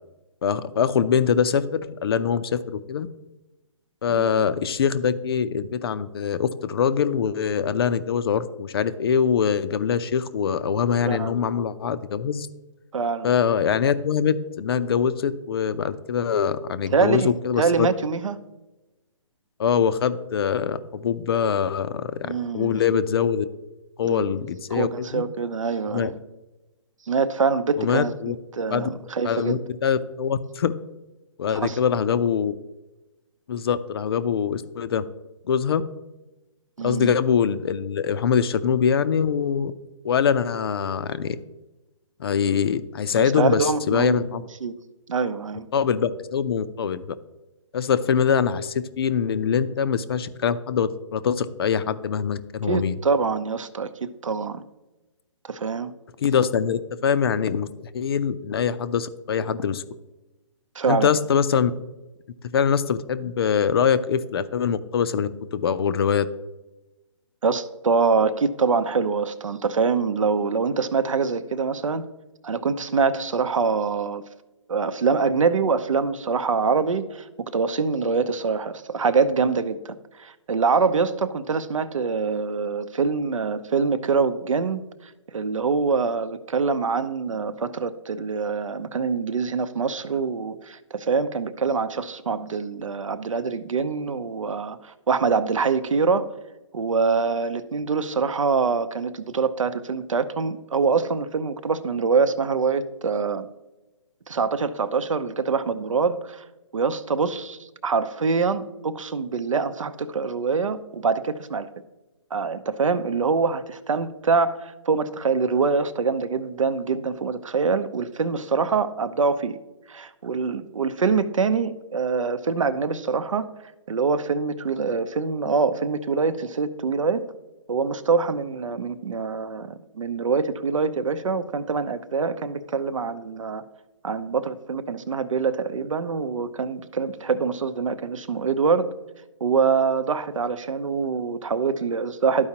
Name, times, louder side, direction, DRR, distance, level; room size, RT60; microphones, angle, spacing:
voice 1, 0.4-3.1 4.0-12.5 13.2-17.9 19.6-23.4 24.0-25.2 25.9-26.1 27.8-28.4 28.7-28.9 29.2-30.7 31.4-32.5 33.5-35.0 35.5-35.8 36.8-39.7 40.0-41.4 42.2-44.4 45.7-47.0 47.7-52.9 56.2-57.7 57.9-59.8 60.9-61.7 62.5-66.3, left 7 dB, 50° left, 13 dB, 0.5 m, -23 dB
voice 2, 4.1-4.5 11.1-11.3 12.9-13.3 16.9-18.4 22.2-22.8 24.0-24.3 24.7-26.1 27.1-29.6 31.5-31.8 36.8-37.2 43.2-44.3 44.6-44.8 45.1-45.7 52.7-54.6 55.5-55.9 60.7-61.1 67.4-72.0 72.4-74.2 74.7-96.3 96.7-103.5 104.3-106.4 106.7-111.7 112.3-119.6 119.9-123.5 123.9-127.2 127.7-133.6 134.0-138.9 139.4-142.5, right 5 dB, 75° right, 12 dB, 0.7 m, -24 dB
12.5 x 4.8 x 2.9 m, 1.0 s
hypercardioid pair, 150°, 17 cm